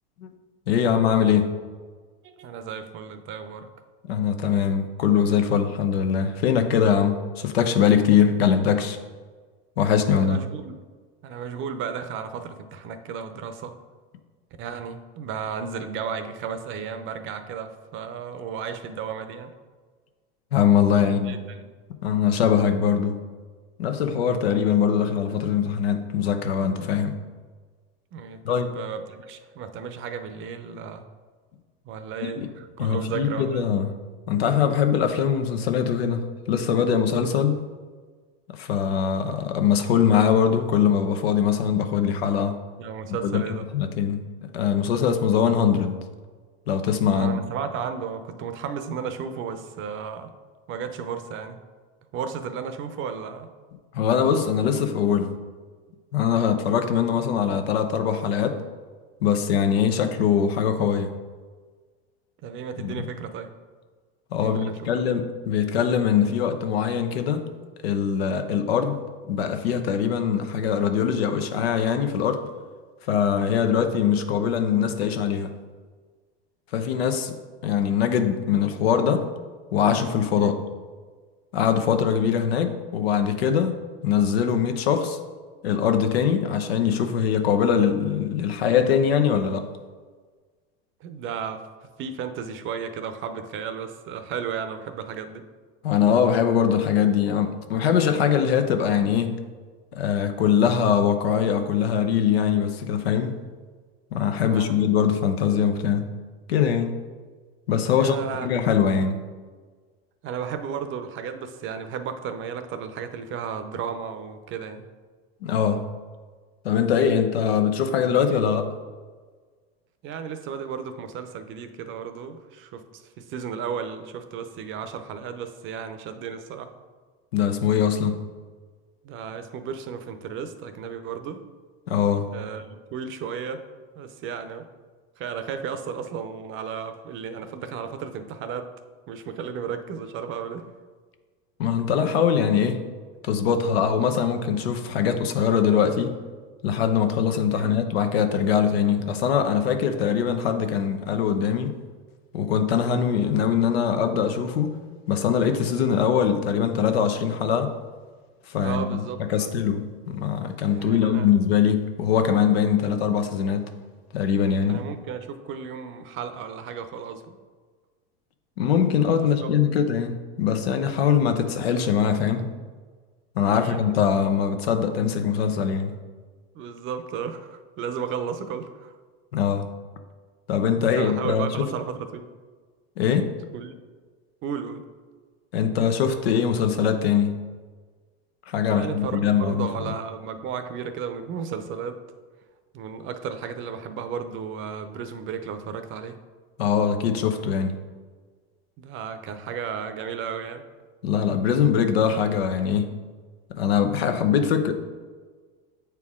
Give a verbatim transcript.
ايه يا عم عامل ايه؟ انا زي الفل، انت إيه اخبارك؟ انا تمام كله زي الفل الحمد لله. فينك كده يا عم؟ شفتكش بقالي كتير كلمتكش. وحشني انا والله. مشغول انا مشغول بقى، داخل على فتره امتحانات كده ودراسه. يعني بنزل الجامعه يجي خمس ايام برجع كده ف... وعايش في الدوامه دي يعني. يا عم الله انت ايه يعين. الدنيا؟ انا شبهك برضو. نفس الحوار تقريبا برضو، داخل على فترة امتحانات مذاكرة بقى انت فاهم. إيه، طيب. طب ما بتعملش ما بتعملش حاجه بالليل آه، ولا ايه انا كله في مذاكره ولا كده. إيه؟ انت عارف انا بحب الافلام والمسلسلات وكده. لسه بادئ مسلسل، فمسحول معاه برضو. كل ما ببقى فاضي مثلا باخد لي حلقة يا مسلسل ايه ده؟ حلقتين. آه، مسلسل اسمه ذا مية، لو تسمع اه انا عنه. سمعت عنه، كنت متحمس ان انا اشوفه بس آه، ما جاتش فرصه يعني. فرصه اللي انا اشوفه ولا؟ هو انا بص، انا لسه في اوله. انا اتفرجت منه مثلا على تلات اربع حلقات، بس يعني ايه شكله حاجة قوية. طب ايه، ما تديني فكره طيب. هو ممكن اشوفه. بيتكلم بيتكلم ان في وقت معين كده، ال- الارض بقى فيها تقريبا حاجة راديولوجي او اشعاع يعني في الارض. فهي دلوقتي مش قابلة ان الناس تعيش عليها. ففي ناس يعني نجد من الحوار ده وعاشوا في الفضاء. قعدوا فترة كبيرة هناك، وبعد كده نزلوا مية شخص الأرض تاني عشان يشوفوا هي قابلة لل- للحياة تاني يعني ولا لأ. ده في فانتزي شوية كده وحبة خيال، بس حلو يعني، أنا بحب الحاجات دي. أنا أه بحب برضه الحاجات دي يعني. ما بحبش الحاجة اللي هي تبقى يعني إيه، آه كلها واقعية أو كلها ريل يعني، بس كده فاهم. ما أحبش اه. وجود برضه فانتازيا وبتاع كده يعني. بس هو شغل حاجة أنا حلوة يعني. أنا بحب برضه الحاجات، بس يعني بحب أكتر، ميال أكتر للحاجات اللي فيها دراما وكده يعني. أه. طب أنت إيه، أنت بتشوف حاجة دلوقتي ولا لأ؟ يعني لسه بادئ برضه في مسلسل جديد كده برضه، شفت في السيزون الأول، شفت بس يجي عشر حلقات بس، يعني شدني الصراحة. ده اسمه إيه أصلا؟ ده اسمه بيرسون اوف انترست، أجنبي برضه. أه. آه، طويل شوية بس يعني. خ- أنا خايف يأثر أصلا على اللي أنا داخل على فترة امتحانات، مش مخليني مركز، مش عارف أعمل إيه. ما انت لا حاول يعني ايه تظبطها، او مثلا ممكن تشوف حاجات قصيرة دلوقتي لحد ما تخلص امتحانات وبعد كده ترجع له تاني. اصل انا انا فاكر تقريبا حد كان قاله قدامي، وكنت انا هنوي ناوي ان انا ابدا اشوفه. بس انا لقيت السيزون الاول تقريبا تلاتة وعشرين حلقة، اه فيعني بالظبط. فكستله. ما كان طويل يعني قوي انا بالنسبة لي، وهو كمان باين تلات اربع سيزونات تقريبا انا يعني. ممكن اشوف كل يوم حلقة ولا حاجة وخلاص. ممكن اه بس لو تمشيها كده يعني، بس يعني حاول ما تتسحلش معاه فاهم. انا عارفك انت ما بتصدق تمسك مسلسل يعني. بالظبط اه. لازم اخلصه كله. اه. طب انت بس ايه، هحاول بقى انت اخلصه شفت على فترة طويلة. ايه؟ تقول إيه؟ قول قول. انت شفت ايه مسلسلات تاني؟ حاجة مش يعني اتفرجت الافلام برضه او على مجموعة كبيرة كده من المسلسلات. من اكتر الحاجات اللي بحبها برضه بريزون بريك، لو اتفرجت عليه. اه اكيد شفته يعني. ده كان حاجة جميلة قوي يعني. لا لا، بريزون بريك ده حاجة يعني ايه. انا بح- حبيت فكرة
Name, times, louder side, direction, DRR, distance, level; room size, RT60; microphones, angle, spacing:
voice 1, 0.7-1.5 4.0-9.0 9.8-10.4 20.5-21.4 22.0-23.2 23.8-27.2 28.4-28.7 32.4-32.5 32.8-33.9 34.3-37.6 38.5-42.6 43.2-43.4 43.7-44.2 44.5-46.0 46.7-47.4 53.9-55.3 56.1-58.6 59.2-61.1 62.8-63.1 64.3-67.5 67.8-69.0 69.3-72.5 73.1-75.5 76.7-77.3 77.6-79.3 79.7-80.6 81.5-85.2 85.6-89.7 95.8-99.3 99.9-103.3 104.1-106.1 106.5-106.9 107.7-108.1 108.4-109.2 115.4-115.8 116.6-118.7 127.3-128.2 131.9-132.3 141.6-142.8 143.2-146.1 146.6-151.7 152.3-154.8 155.1-157.7 158.5-163.7 164.1-164.8 168.6-172.5 173.3-176.0 179.3-179.7 180.5-181.7 183.0-183.3 185.5-187.3 188.5-189.9 196.6-197.8 201.0-202.9 203.5-204.8, left 8 dB, 90° left, 7 dB, 0.8 m, -22 dB
voice 2, 2.2-3.7 10.1-10.7 11.2-13.8 14.6-19.5 21.0-21.7 28.1-31.0 31.8-33.6 39.2-39.3 42.8-43.7 47.1-50.3 50.7-51.6 52.1-53.5 62.4-63.5 64.4-64.9 80.3-80.5 91.0-91.7 92.0-95.4 104.4-104.8 107.9-108.6 110.2-114.9 120.0-126.7 129.0-131.4 132.3-133.6 134.0-134.7 135.2-138.7 139.1-140.7 147.5-147.8 158.6-159.5 160.7-161.3 164.7-167.4 169.2-169.3 173.4-174.0 176.5-178.9 180.9-182.3 183.5-183.8 184.4-184.8 188.7-192.0 192.7-196.2 198.8-200.6, right 7 dB, 40° right, 9 dB, 0.7 m, -34 dB
8.2 x 4.6 x 3.6 m, 1.5 s
supercardioid pair, 110°, 30 cm